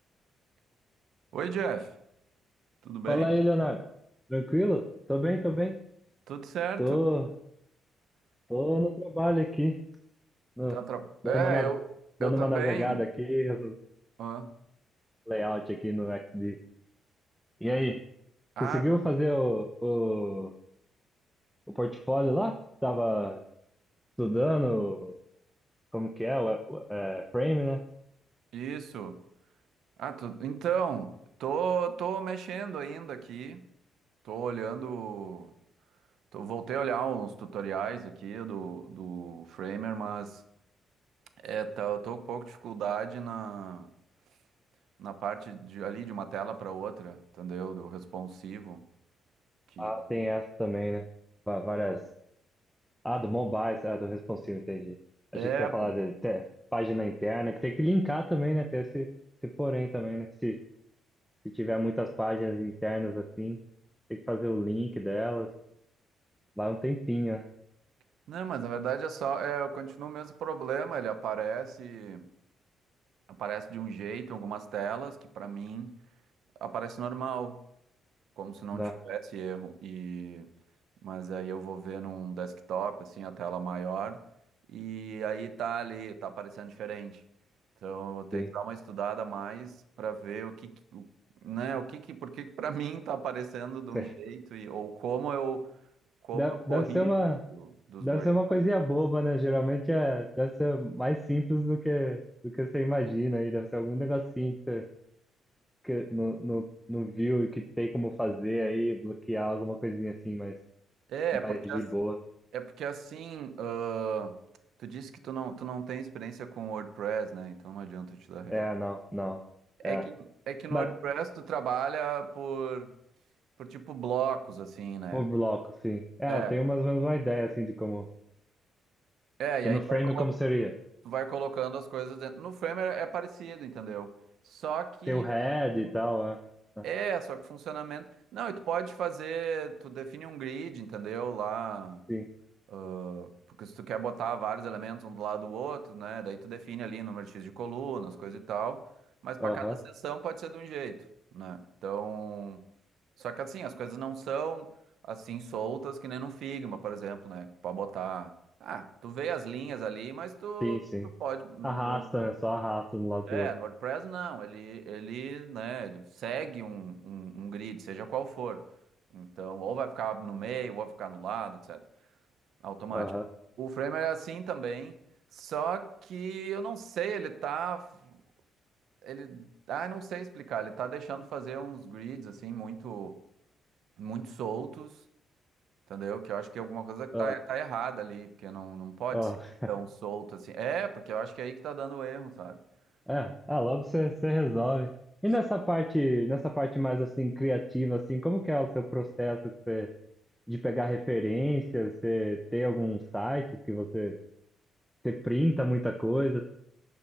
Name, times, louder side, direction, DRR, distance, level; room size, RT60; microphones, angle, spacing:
voice 1, 1.3-1.9 2.8-3.3 6.3-7.0 10.7-11.8 12.2-13.0 14.2-14.5 18.6-18.9 28.5-29.2 30.0-31.1 31.4-33.6 34.2-35.5 36.3-40.4 41.4-43.9 45.0-48.8 49.7-50.2 55.3-55.9 68.3-72.3 73.3-75.9 76.6-77.6 78.4-80.5 81.0-84.2 84.7-87.2 87.8-91.1 91.4-95.7 96.2-97.1 97.5-98.6 111.1-111.8 112.5-114.4 114.8-118.5 119.8-122.9 123.6-125.3 126.3-126.6 129.4-130.3 131.0-134.1 134.4-135.2 135.8-135.9 136.8-142.0 142.7-143.3 143.6-148.8 149.2-149.6 150.0-151.0 151.3-152.6 153.2-154.7 155.1-158.3 158.6-160.8 161.2-162.0 163.3-168.6 169.1-171.8 172.6-173.1 173.6-175.0 175.3-178.2 179.0-183.2 184.0-184.9 185.9-189.2 189.7-192.6, right 7 dB, 75° right, 10 dB, 1.0 m, -35 dB
voice 2, 3.1-3.8 4.3-5.8 6.8-7.3 8.5-9.8 10.6-10.8 11.2-11.7 12.2-13.8 15.3-16.6 17.6-18.0 18.6-20.5 21.7-23.4 24.2-25.1 25.9-27.8 49.8-51.1 51.5-52.0 53.0-55.0 55.3-56.5 56.7-59.1 59.4-60.6 61.5-63.6 64.1-65.5 66.6-67.4 78.7-78.9 88.3-88.5 93.9-94.1 96.3-97.4 98.0-104.9 105.8-110.6 111.4-112.2 118.5-119.4 119.8-120.0 120.7-120.9 125.1-128.1 129.6-130.7 135.1-136.4 136.8-136.9 142.1-142.3 149.4-149.8 160.6-161.1 161.6-163.5 172.9-173.2 187.1-187.3 189.1-189.3 193.1-194.9 195.2-199.9 200.5-204.1 205.0-206.4, equal, ahead, 4 dB, 0.8 m, -30 dB
11.5 x 6.9 x 4.7 m, 0.77 s
cardioid pair, 90°, 0 cm